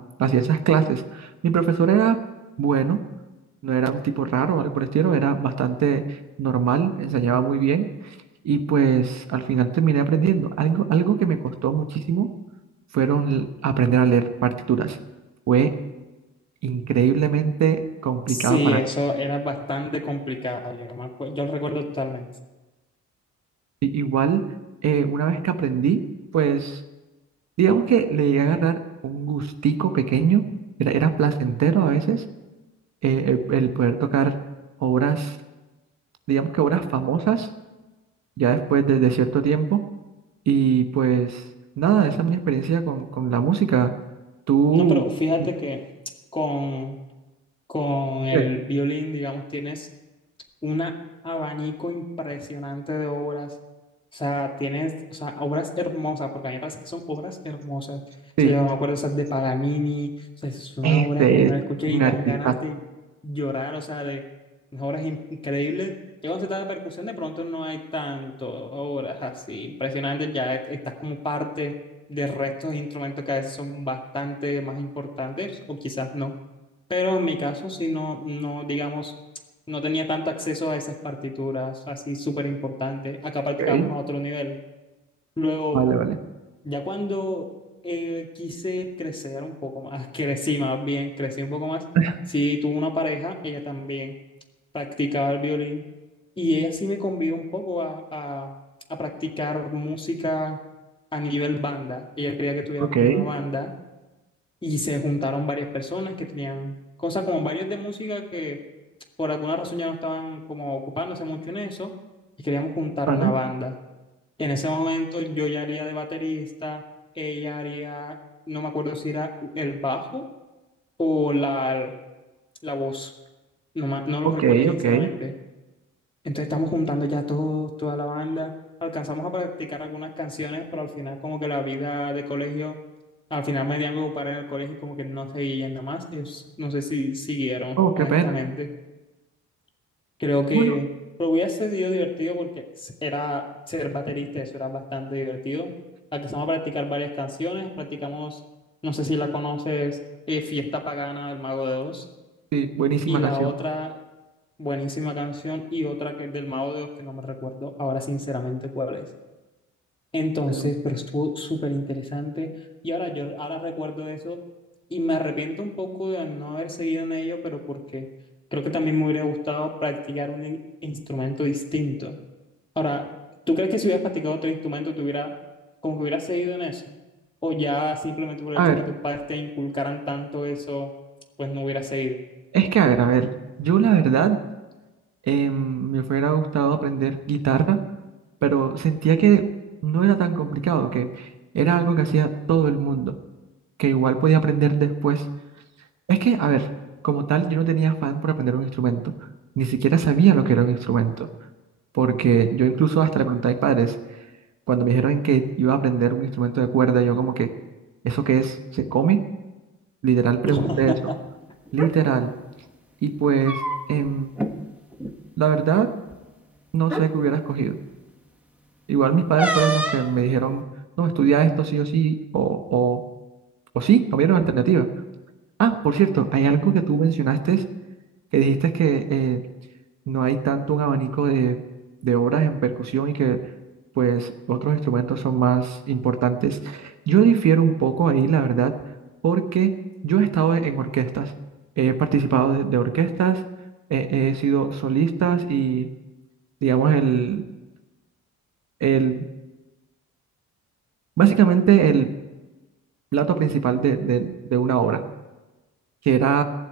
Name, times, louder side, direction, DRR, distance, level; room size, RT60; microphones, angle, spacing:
voice 1, 0.2-2.2 2.6-3.0 3.6-6.0 6.4-8.1 8.4-12.3 12.9-15.0 15.5-15.7 16.6-18.8 23.8-24.4 24.8-26.0 26.3-26.8 27.6-28.8 29.0-30.5 30.8-32.2 33.0-34.3 34.8-35.4 36.3-37.5 38.4-39.8 40.5-41.4 41.8-43.9 44.5-45.0 48.3-48.5 58.4-58.5 60.8-61.5 61.9-62.5 83.6-83.9 85.7-86.2 91.9-92.1 102.9-103.2 113.1-113.3 124.2-125.1 137.8-138.4 140.5-140.7 152.5-153.6 160.5-160.7 178.5-178.8 182.5-183.3 183.6-184.4 185.3-187.8 188.4-189.4 189.8-191.3 191.5-193.1 193.8-195.2 196.1-196.7 197.0-199.1 199.6-201.3 201.9-204.0 204.7-207.5 208.0-209.2 210.0-210.9 211.7-212.3 213.0-213.6 213.9-214.3 215.4-215.9 216.7-217.8 218.9-220.6 221.0-223.0 223.7-224.9 225.6-227.6 228.3-229.4 230.1-231.6 232.0-233.4 234.0-238.7 239.2-239.7 240.0-241.3 241.8-243.4 243.9-245.9 246.6-247.4 248.8-249.2 251.2-252.1 253.1-255.0 256.0-256.4, right 8 dB, 60° right, 8 dB, 1.1 m, -21 dB
voice 2, 18.3-22.3 44.7-45.8 46.3-47.0 47.7-49.9 50.6-50.9 51.2-53.5 54.1-58.0 58.4-62.8 63.2-64.2 64.7-66.0 66.2-71.8 72.1-76.4 76.9-79.1 79.7-84.6 85.4-85.8 86.6-87.5 87.8-91.8 92.3-94.2 94.7-95.8 96.4-98.6 98.9-100.6 101.1-103.7 104.6-108.6 109.2-111.9 112.4-113.8 114.4-116.8 117.2-118.2 118.5-120.2 121.0-121.9 122.6-123.1 123.7-125.3 126.2-128.5 128.8-132.8 133.3-138.7 140.2-140.9 141.2-145.7 146.1-148.4 148.8-150.0 150.3-152.0 153.1-154.0 154.6-159.1 160.1-162.5 162.8-164.4 164.9-168.1 168.5-172.1 172.8-173.1 173.5-175.3 175.8-176.9 177.4-178.6 179.0-180.9 181.4-182.2 210.5-211.2, left 1 dB, 15° left, 3 dB, 2.2 m, -28 dB
sound 1, 211.7-211.9 213.2-214.1 214.4-214.5 214.9-215.1 216.1-216.2 216.8-217.1 219.4-220.1, right 1 dB, 5° right, 1.3 m, -26 dB
16.0 x 7.2 x 9.3 m, 1.1 s
cardioid pair, 90°, 30 cm